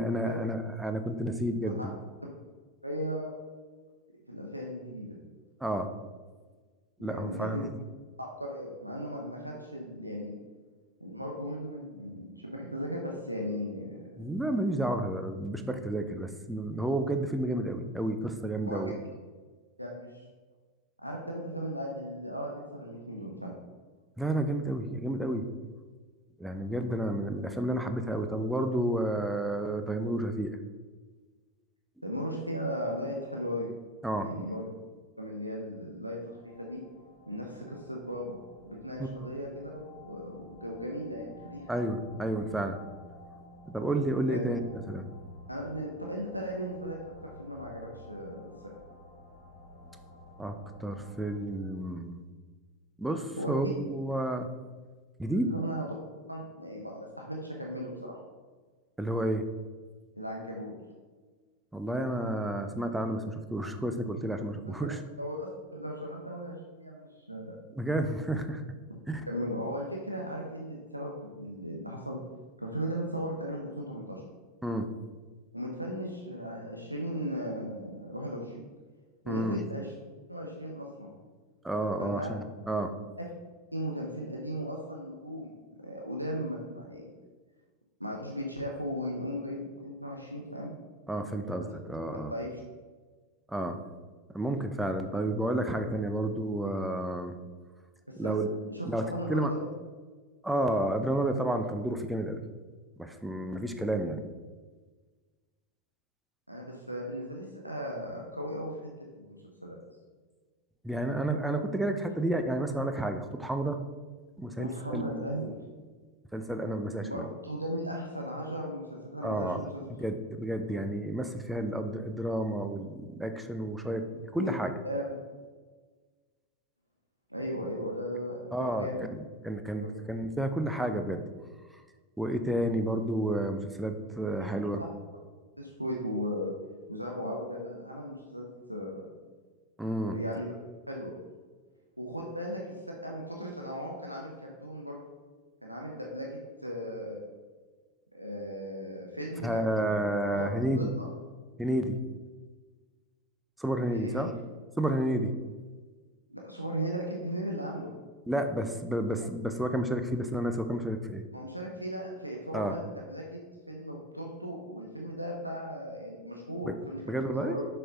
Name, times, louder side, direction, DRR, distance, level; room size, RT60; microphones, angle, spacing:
voice 1, 0.0-1.8 5.6-5.9 7.0-7.7 14.2-18.9 24.2-25.5 26.4-30.6 34.0-34.3 39.0-39.1 41.7-42.8 43.7-44.6 44.9-45.1 50.4-52.2 53.0-54.5 55.2-55.5 59.0-59.5 61.7-65.0 67.7-68.6 69.1-69.3 74.6-74.9 79.3-79.6 81.6-82.9 91.1-92.3 93.5-93.8 94.3-97.4 98.1-98.5 98.9-99.5 100.4-102.4 103.0-104.2 110.8-113.8 114.4-115.2 116.3-117.3 119.2-119.6 119.9-124.1 124.3-124.7 128.5-131.2 132.2-134.8 139.8-140.2 149.4-150.9 151.6-152.0 153.6-154.3 154.8-155.3 158.3-161.2 162.5-162.8 166.6-166.7 167.1-167.6, right 1 dB, 5° right, 7 dB, 0.5 m, -31 dB
voice 2, 2.8-3.3 4.3-5.2 7.0-7.7 8.2-10.3 11.0-14.2 18.7-18.8 19.8-20.2 21.0-23.5 32.0-33.7 34.2-34.7 35.2-36.8 37.3-38.4 38.6-41.6 44.3-44.4 45.5-48.5 53.4-53.7 55.3-55.9 56.3-58.2 60.2-60.7 64.7-67.6 69.3-72.2 72.6-74.2 75.5-78.6 79.3-79.9 80.3-81.2 82.0-82.3 83.2-83.3 83.7-85.6 85.8-87.1 88.0-90.7 91.6-91.7 92.3-92.5 98.1-98.4 98.7-99.7 106.5-109.4 109.6-109.8 114.6-115.5 117.0-120.1 124.4-124.5 124.8-125.0 127.3-129.0 129.8-129.9 135.6-136.5 136.9-139.1 140.0-140.5 140.9-141.1 142.0-145.0 145.6-147.2 148.1-150.0 150.3-151.1 153.8-154.3 156.3-157.9 161.3-163.4 163.7-167.6, equal, 90° right, 0 dB, 0.7 m, -37 dB
sound 1, 36.3-51.3, left 1 dB, 60° left, 1.6 m, -51 dB
6.4 x 4.4 x 3.7 m, 1.4 s
figure-of-eight pair, 90°, 0 cm